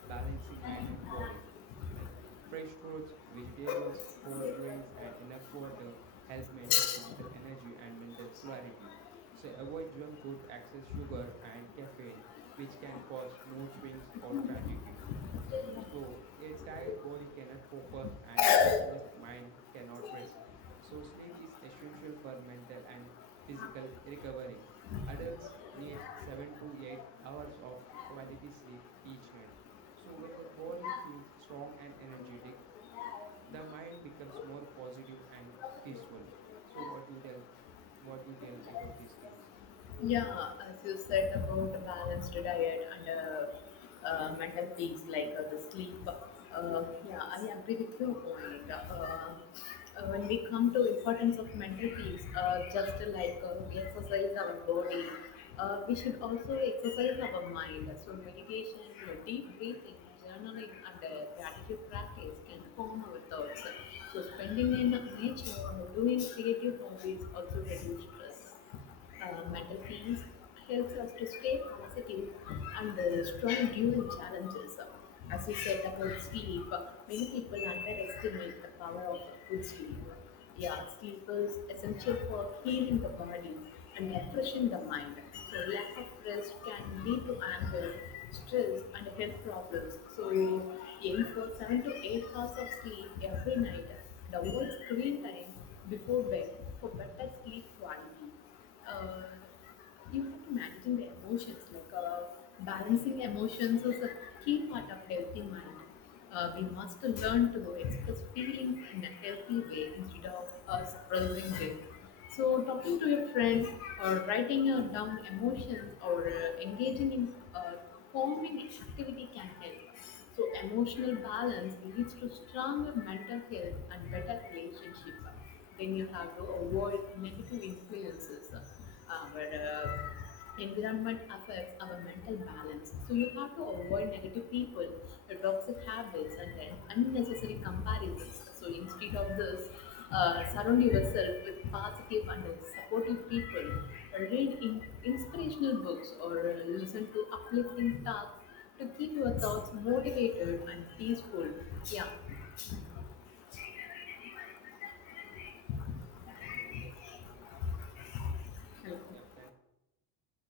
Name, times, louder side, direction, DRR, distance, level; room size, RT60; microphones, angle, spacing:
voice 1, 0.0-1.4 1.9-2.1 2.5-3.9 4.2-5.9 6.3-8.9 9.3-12.2 12.6-15.0 15.9-20.4 20.8-23.1 23.5-24.6 25.1-27.8 28.1-29.5 30.0-31.2 31.5-32.5 33.4-35.6 35.8-36.2 36.7-37.4 38.0-39.4 159.1-159.5, right 6 dB, 85° right, 4 dB, 1.2 m, -47 dB
voice 2, 18.4-18.8 20.1-20.2 24.9-25.0 30.8-31.0 33.0-33.2 36.8-36.9 40.0-40.5 40.8-42.8 43.1-43.5 44.0-45.4 45.7-45.9 46.5-47.6 48.0-49.3 50.0-53.8 54.1-55.2 55.6-58.2 58.5-58.6 59.0-59.7 60.2-60.6 61.0-61.5 61.9-62.3 62.8-63.0 63.3-63.7 64.1-67.1 67.7-67.9 69.2-70.2 70.7-71.1 71.4-71.6 72.1-74.6 75.3-76.8 77.1-78.5 78.8-79.2 79.5-79.9 80.6-81.5 81.8-83.6 84.0-85.0 85.3-88.3 88.5-88.7 89.2-89.8 90.2-90.6 91.0-93.8 94.3-95.3 95.9-96.5 98.9-99.2 100.1-101.4 101.9-102.2 102.7-104.1 104.5-104.8 105.1-105.6 106.3-107.9 108.4-110.8 111.1-111.7 112.4-117.3 117.5-117.8 118.1-118.6 119.0-119.7 120.4-122.0 122.5-124.7 125.8-128.1 129.1-130.1 130.6-131.2 131.5-132.8 133.1-134.1 134.5-134.9 135.4-135.6 135.9-137.2 137.6-138.1 138.6-139.6 140.1-141.3 141.7-143.8 144.1-144.8 145.0-147.2 147.5-148.2 149.0-151.5 151.9-152.1 153.6-154.0 156.4-156.8 158.9-159.0, left 8 dB, 75° left, 6 dB, 1.1 m, -34 dB
10.5 x 4.3 x 2.8 m, 0.90 s
cardioid pair, 140°, 38 cm